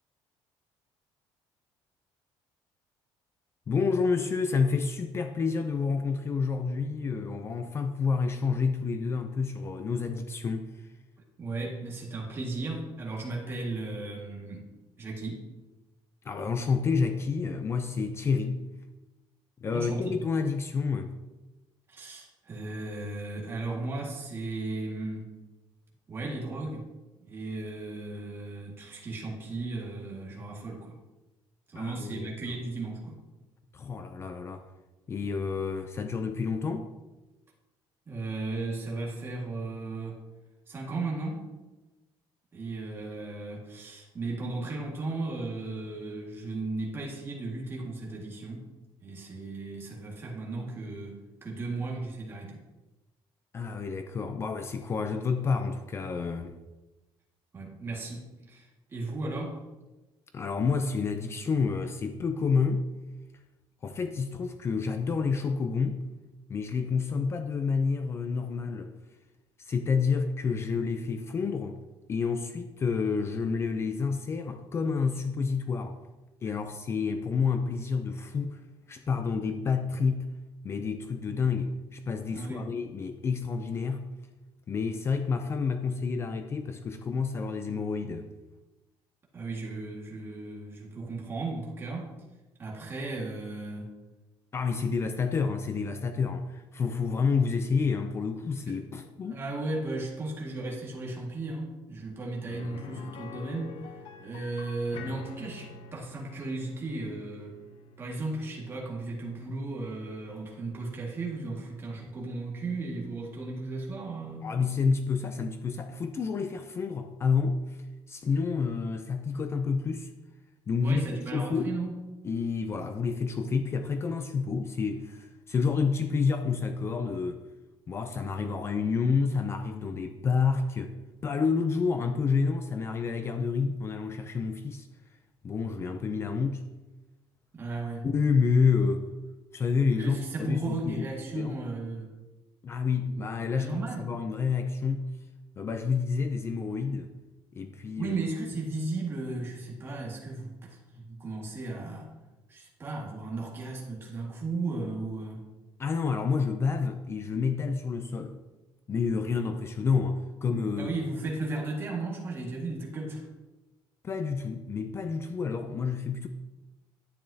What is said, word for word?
Bonjour monsieur, ça me fait super plaisir de vous rencontrer aujourd'hui. Euh, on va enfin pouvoir échanger tous les deux un peu sur euh, nos addictions. Ouais, bah, c'est un plaisir. Alors, je m'appelle euh, Jackie. Alors enchanté Jackie, Euh, moi c'est Thierry. Euh, quelle est Enchanté. ton addiction? Euh, alors, moi, c'est hum, ouais, les drogues et euh, tout ce qui est champi, euh, je raffole, quoi. Vraiment, Ah c'est ma oui, cueillette d'accord. du dimanche, quoi. Oh là là là là. Et euh, ça dure depuis longtemps? Euh, ça va faire euh, cinq ans maintenant. Et euh, mais pendant très longtemps, euh, je n'ai pas essayé de lutter contre cette addiction. Et c'est, ça va faire maintenant que, que deux mois que j'essaie d'arrêter. Ah oui, d'accord. Bon, bah, c'est courageux de votre part en tout cas. euh. Ouais, merci. Et vous alors? Alors moi c'est une addiction, euh, c'est peu commun. En fait, il se trouve que j'adore les chocobons, mais je les consomme pas de manière euh, normale. C'est-à-dire que je les fais fondre et ensuite euh, je me les insère comme un suppositoire. Et alors c'est pour moi un plaisir de fou. Je pars dans des bad trips, mais des trucs de dingue. Je passe des Ah ouais. soirées mais extraordinaires. Mais c'est vrai que ma femme m'a conseillé d'arrêter parce que je commence à avoir des hémorroïdes. Ah oui, je, je, je peux comprendre en tout cas. Après, euh, Ah mais c'est dévastateur, hein, c'est dévastateur, hein. Faut, faut vraiment que vous essayiez, hein. Pour le coup, c'est... ah ouais, bah, je pense que je vais rester sur les champis, hein. Je vais pas m'étaler non plus sur trop de domaines. Euh, mais en tout cas, je- par simple curiosité, euh, par exemple, je sais pas, quand vous êtes au boulot, euh, entre une pause café, vous en foutez un chocobon dans le cul et vous retournez vous asseoir. Ah, mais c'est un petit peu ça, c'est un petit peu ça. Il faut toujours les faire fondre avant, sinon euh, ça picote un peu plus. Donc vous Ouais, les ça a du faites mal à rentrer, chauffer, non? et voilà, vous les faites chauffer, puis après comme un suppôt, c'est c'est le genre de petit plaisir qu'on s'accorde. euh. Moi, ça m'arrive en réunion, ça m'arrive dans des parcs. Pas le- l'autre jour, un peu gênant, ça m'est arrivé à la garderie en allant chercher mon fils. Bon, je lui ai un peu mis la honte. Ah ouais. Oui, mais euh, vous savez, les Euh, gens, Si ça vous ils sont provoque des souvent réactions, différents. euh, Ah oui, bah là je commence à avoir anormales. une vraie réaction. Euh, bah, je vous disais des hémorroïdes. Et puis, Oui, euh, mais est-ce que c'est visible, euh, je sais pas, est-ce que vous, vous commencez à, je sais pas, avoir un orgasme tout d'un coup, euh, ou, euh, ah non, alors moi je bave et je m'étale sur le sol. Mais euh, rien d'impressionnant, hein. Comme ah euh, oui, vous faites le ver de terre, non? Je crois que j'ai déjà vu des trucs comme ça. pas du tout, mais pas du tout. Alors moi je fais plutôt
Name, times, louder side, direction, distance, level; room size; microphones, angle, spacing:
voice 1, 3.7-10.7 16.2-18.6 19.6-21.1 31.8-32.3 33.7-34.7 35.1-36.9 53.5-56.6 60.3-62.9 63.8-66.0 66.5-68.9 69.6-71.8 72.1-76.0 76.4-78.6 78.9-80.3 80.6-84.0 84.7-88.3 94.5-99.4 114.4-117.8 118.1-120.1 120.7-121.0 121.3-121.8 122.2-127.4 127.9-131.0 131.2-134.9 135.4-136.6 138.0-139.1 139.5-140.2 140.5-141.0 141.3-141.6 142.6-145.0 145.6-147.1 147.5-148.1 155.8-158.4 158.9-160.9 164.0-166.3, left 5 dB, 25° left, 0.4 m, -29 dB
voice 2, 11.4-14.7 15.0-15.5 19.7-20.1 21.9-25.3 26.1-26.9 27.3-30.9 31.7-33.2 38.1-40.2 40.7-41.5 42.5-48.7 49.0-52.6 57.5-59.6 82.3-82.7 89.3-92.1 92.6-93.9 98.7-98.9 99.3-107.6 108.0-114.4 120.8-122.0 137.5-138.1 140.0-142.1 143.0-143.3 143.6-144.1 148.0-152.1 152.5-155.5 160.8-163.3, right 2 dB, 25° right, 1.8 m, -35 dB
sound 1, 102.5-112.2 112.6-112.7 115.1-115.2, left 5 dB, 60° left, 0.7 m, -48 dB
10.5 x 9.0 x 2.8 m
cardioid pair, 170°, 10 cm